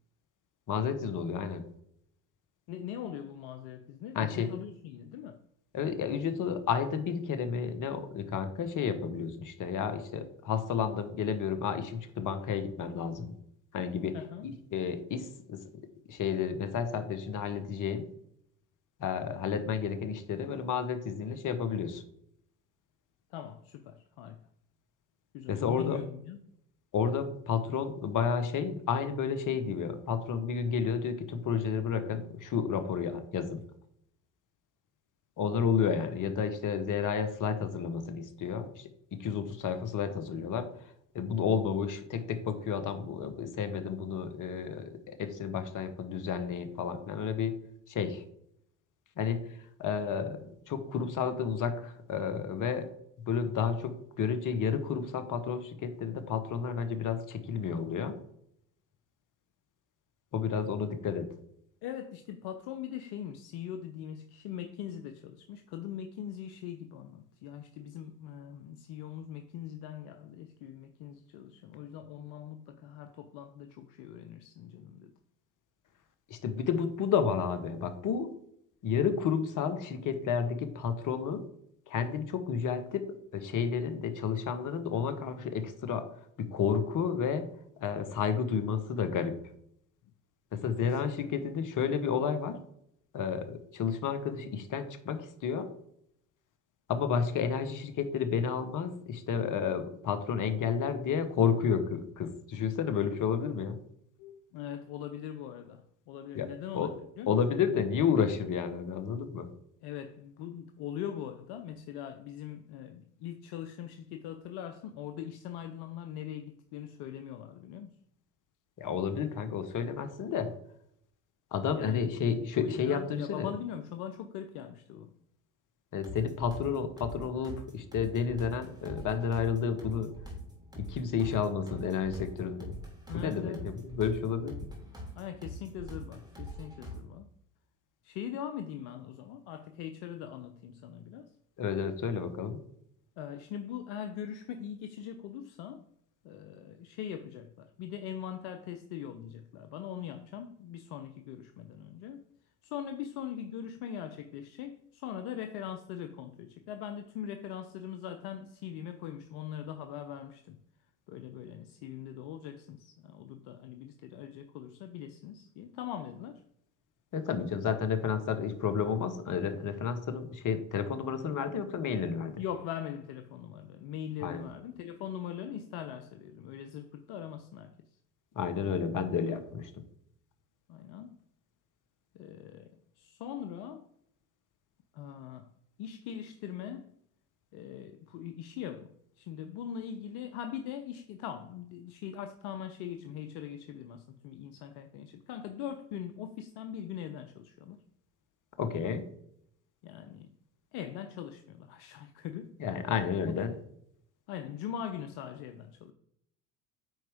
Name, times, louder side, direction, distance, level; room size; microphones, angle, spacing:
voice 1, 0.7-1.7 4.1-4.5 5.7-13.3 13.7-14.1 14.4-15.6 16.1-18.1 19.0-22.0 25.5-26.0 26.9-33.6 35.4-40.7 41.1-47.6 47.9-48.2 49.2-49.4 49.8-50.4 50.7-52.8 53.2-58.2 60.3-61.3 76.3-78.3 78.8-81.4 81.9-83.0 83.3-86.0 86.4-87.5 87.8-89.3 90.5-92.6 93.1-95.7 96.9-103.8 106.3-106.5 106.7-106.9 107.3-109.5 118.8-120.5 121.5-123.5 125.9-130.1 130.7-132.8 133.1-134.7 141.6-142.6 167.1-172.4 174.2-174.5 178.4-179.7 198.6-199.1 202.6-203.5, left 7 dB, 45° left, 1.2 m, -31 dB
voice 2, 2.7-5.4 14.1-14.5 23.3-24.4 25.3-26.4 61.8-75.1 90.8-91.3 104.2-107.4 109.8-118.0 121.8-122.2 122.5-125.1 133.1-133.6 135.2-137.3 138.0-141.3 143.2-145.9 146.2-152.2 152.6-160.6 161.1-166.4 172.4-177.8 180.7-181.2 182.1-183.9 184.9-185.5 185.8-186.9 187.5-197.9 199.8-200.4 200.7-202.6 202.9-203.6 204.3-205.9, left 10 dB, 60° left, 0.7 m, -41 dB
sound 1, 126.0-137.0, equal, 10° right, 3.0 m, -44 dB
9.1 x 4.3 x 3.6 m
hypercardioid pair, 75°, 44 cm